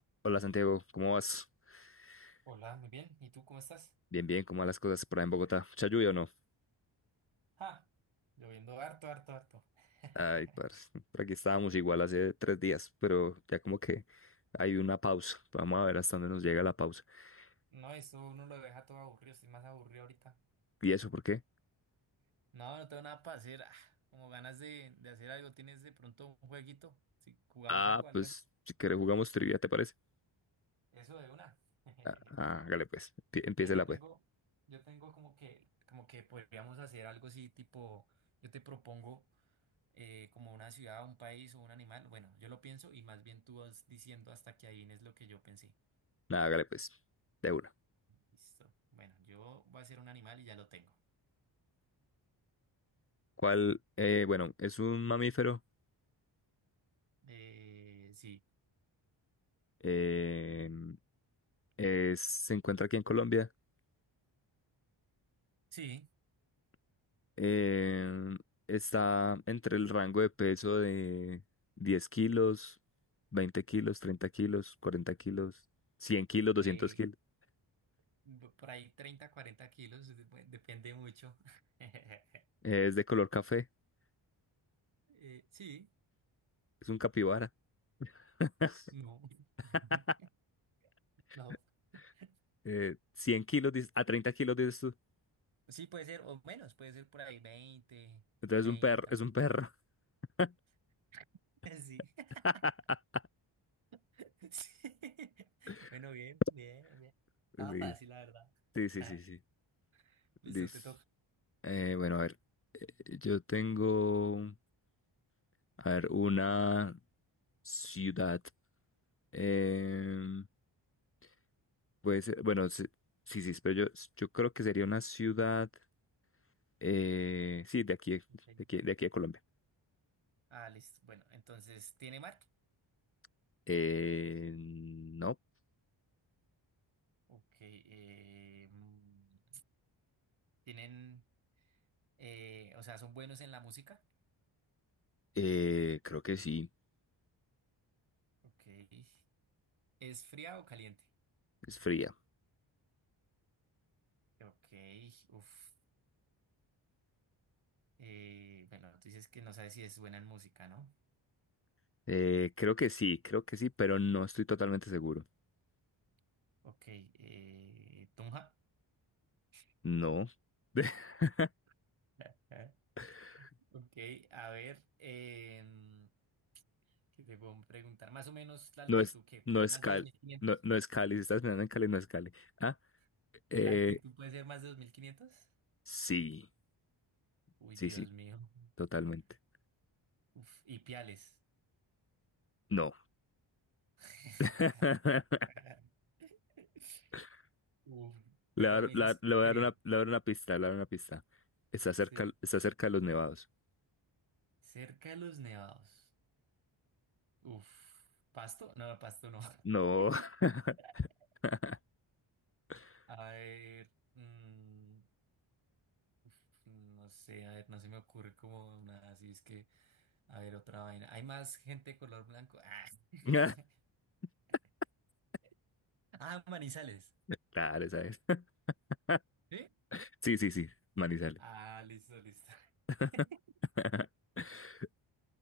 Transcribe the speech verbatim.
Hola Santiago, ¿cómo vas? Hola, muy bien. ¿Y tú cómo estás? Bien, bien, ¿cómo van las cosas por ahí en Bogotá? ¿Mucha lluvia o no? ¡Ja! Lloviendo harto, harto, harto. Ay, parce, por aquí estábamos igual hace tres días, pero ya como que hay una pausa. Vamos a ver hasta dónde nos llega la pausa. No, eso uno lo deja todo aburrido. Estoy más aburrido ahorita. ¿Y eso por qué? No, no tengo nada para hacer. ah, Como ganas de, de hacer algo. ¿Tienes de pronto un jueguito? Si jugamos Ah, algo, al menos. pues si quieres jugamos trivia, ¿te parece? Eso de una. Ah, ah, hágale pues, empie- Mira, empiécela yo pues. tengo, yo tengo como que, como que podríamos hacer algo así, tipo, yo te propongo eh, como una ciudad, un país o un animal. Bueno, yo lo pienso y más bien tú vas diciendo hasta que adivines lo que yo pensé. Nada, hágale pues, de una. Listo. Bueno, yo voy a hacer un animal y ya lo tengo. ¿Cuál? Eh, bueno, ¿es un mamífero? Eh, sí, Eh, es- ¿se encuentra aquí en Colombia? sí, Eh, Está entre el rango de peso de diez kilos, veinte kilos, treinta kilos, cuarenta kilos, cien kilos, doscientos eh, kilos. b- por ahí treinta, cuarenta kilos, dep- depende mucho. Es de color café, Eh, sí, es un capibara. no, no. Eh, cien kilos, dices- a treinta kilos dices tú. Sí, puede ser, o menos, puede ser por ahí veinte, Entonces es un perro, es treinta. un perro. Sí. Sí. Bueno, bien, bien, bien. Estaba Sí, fácil, la verdad. sí, sí, sí, sí. Listo, te Listo. toca. Eh, bueno, a ver, eh, yo tengo, a ver, una ciudad. em, Puede ser, bueno, sí, sí, sí, pero yo, yo creo que sería una ciudad, eh, sí, de aquí, de Ok. aquí, de aquí de Colombia. Ah, listo. Bueno, entonces, ¿tiene mar? Eh, no, Ok. eh, mm, ¿tienen, eh, o sea, son buenos en la música? eh, creo que sí, Ok. ¿Es fría o caliente? es fría. Ok, uf. Eh, bueno, tú dices que no sabes si es buena en música, ¿no? Eh, creo que sí, creo que sí, pero no estoy totalmente seguro. Ok, eh, Tunja. No. Ok, a ver, em, ¿qué te puedo preguntar? Más o menos la No es, altitud, ¿qué? no es Más de dos Cali, mil no, quinientos. no es Cali, si estás mirando en Cali, no es Cali. Ah, ¿La eh, altitud puede ser más de dos mil quinientos? sí, Uy, sí, Dios sí, mío. totalmente. Uf, y Piales. No. Uf, Le voy a pero dar, me la- dices le voy a dar una, fría. le voy a dar una pista, le voy a dar una pista. Está cerca, Sí. está cerca de los nevados. Cerca de los nevados. Uf, ¿Pasto? No, Pasto no. No. A ver, mm, no sé, a ver, no se me ocurre como nada así, es que, a ver, otra vaina. ¿Hay más gente de color blanco? Ah, ah, Manizales. Claro, ¿sabes? ¿Sí? Sí, sí, sí, Manizales. Ah, listo, listo.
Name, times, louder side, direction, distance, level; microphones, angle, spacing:
voice 1, 0.2-2.3 4.1-6.3 10.2-10.9 11.1-17.5 20.8-21.4 27.7-28.4 28.8-29.9 32.0-34.0 46.3-46.9 47.4-47.7 53.4-55.6 59.8-61.0 61.8-63.5 67.4-68.4 68.7-71.4 71.8-72.7 73.3-75.5 76.0-77.1 82.6-83.6 86.8-87.5 88.0-88.1 88.4-88.9 89.7-89.8 92.7-94.9 98.4-99.7 100.4-100.5 102.4-102.5 103.1-103.2 105.7-105.9 107.6-107.9 108.7-109.4 110.5-110.7 111.6-112.3 113.1-114.5 115.8-117.0 117.6-118.4 119.3-120.4 122.0-122.9 123.3-125.7 126.8-128.2 128.7-129.4 133.7-135.3 145.4-146.7 151.7-152.1 162.1-165.2 169.8-170.3 170.7-171.5 173.0-173.5 178.9-179.1 179.5-180.0 180.4-182.7 183.5-184.0 185.9-186.5 187.8-188.1 188.8-189.2 192.7-193.0 194.4-195.5 197.1-197.3 198.6-201.2 201.7-203.4 209.6-211.1 211.4-211.8 212.7-212.9 223.3-223.5 227.5-228.4 229.1-229.2 229.9-231.4 232.9-233.1 233.8-234.1 234.4-234.9, left 4 dB, 25° left, 1.1 m, -33 dB
voice 2, 2.5-3.9 7.6-7.9 8.4-10.6 17.7-20.4 22.5-27.0 27.3-28.3 30.9-31.6 31.9-32.2 33.6-34.2 34.7-38.1 38.4-39.2 39.9-45.7 48.3-51.0 57.2-58.4 65.7-66.1 76.6-77.0 78.3-82.4 85.1-85.9 88.9-90.0 91.3-91.6 91.9-92.4 95.7-98.2 98.6-99.2 101.1-101.3 101.6-102.5 103.9-107.1 107.6-108.5 109.0-109.2 109.9-111.0 128.5-128.7 130.5-132.5 137.3-139.6 140.7-141.2 142.2-144.0 148.4-149.2 150.0-151.1 154.4-155.7 158.0-160.9 166.6-168.5 169.5-169.7 172.2-172.8 173.1-176.1 177.2-179.4 179.7-180.5 183.6-185.5 187.6-188.7 190.4-191.4 194.0-194.8 195.6-195.8 196.2-197.1 197.9-199.1 199.4-199.7 202.1-202.3 204.6-206.1 207.4-208.1 208.3-209.6 210.0-210.2 210.8-210.9 213.1-213.9 214.2-215.1 216.2-223.5 226.1-227.1 229.5-229.7 231.4-232.7 233.1-233.4, right 8 dB, 70° right, 5.2 m, -51 dB
cardioid pair, 90°, 48 cm